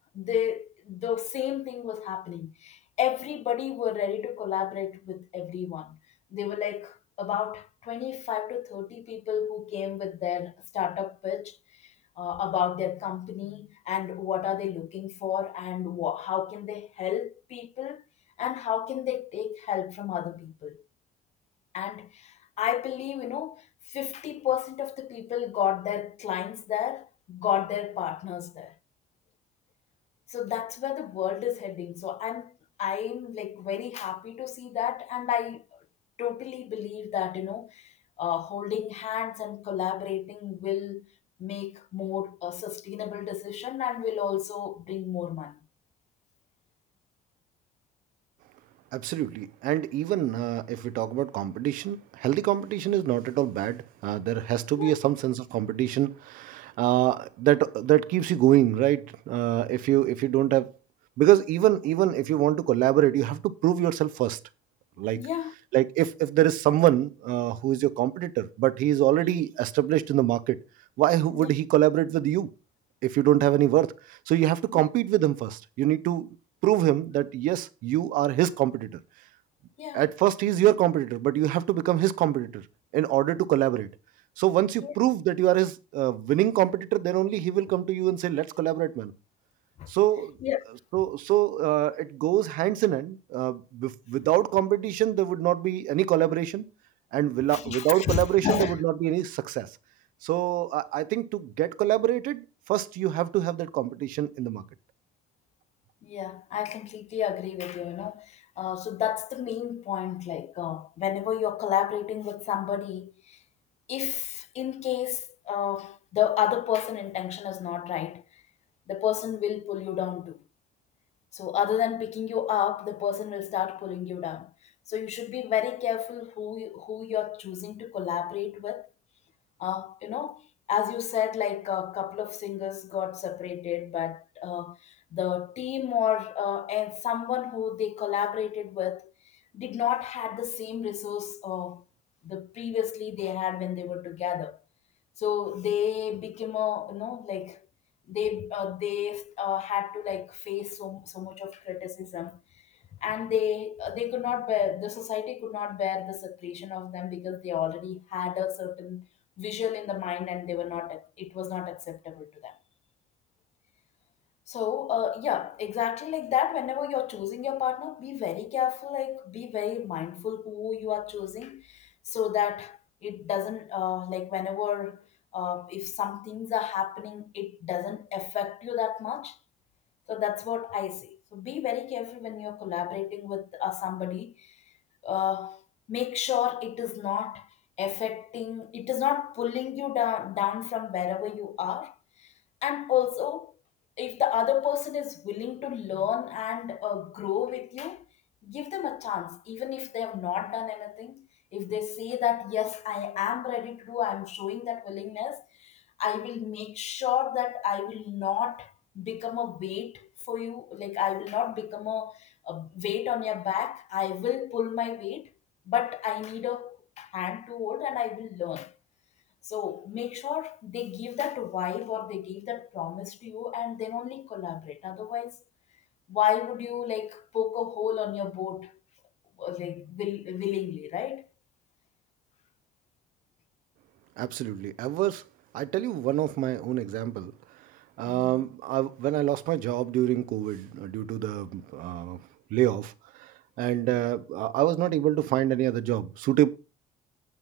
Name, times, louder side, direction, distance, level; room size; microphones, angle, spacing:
voice 1, 0.1-6.0 6.3-11.6 12.2-18.0 18.4-20.8 21.7-28.7 30.3-32.5 32.8-35.6 36.2-37.9 38.2-41.1 41.4-45.6 54.8-55.0 65.1-65.5 71.4-71.5 74.7-74.9 79.8-80.0 84.8-84.9 89.8-89.9 90.4-90.6 97.5-98.8 106.0-113.4 113.9-118.2 118.9-120.4 121.3-124.5 124.9-128.9 129.6-130.4 130.7-139.1 139.5-141.8 142.2-144.6 145.2-147.6 148.1-152.4 153.0-159.0 159.4-162.6 164.5-175.0 175.3-179.4 180.1-184.3 185.0-185.6 185.9-187.5 187.8-191.9 192.6-193.5 194.0-198.0 198.4-201.3 201.5-215.3 215.7-218.7 219.5-225.4 226.1-228.7 229.4-231.3 238.0-238.4, left 11 dB, 50° left, 0.6 m, -31 dB
voice 2, 48.9-60.7 61.2-64.4 65.0-65.2 65.7-70.6 71.0-72.5 73.0-76.3 76.6-78.9 79.9-82.6 82.9-83.9 84.4-89.1 89.9-90.3 90.9-96.6 97.1-99.7 100.2-104.6 234.2-235.2 235.5-237.3 238.0-242.2 242.5-242.9 243.2-243.3 243.6-246.5, right 14 dB, 75° right, 0.8 m, -25 dB
9.4 x 6.0 x 5.5 m
cardioid pair, 100°, 14 cm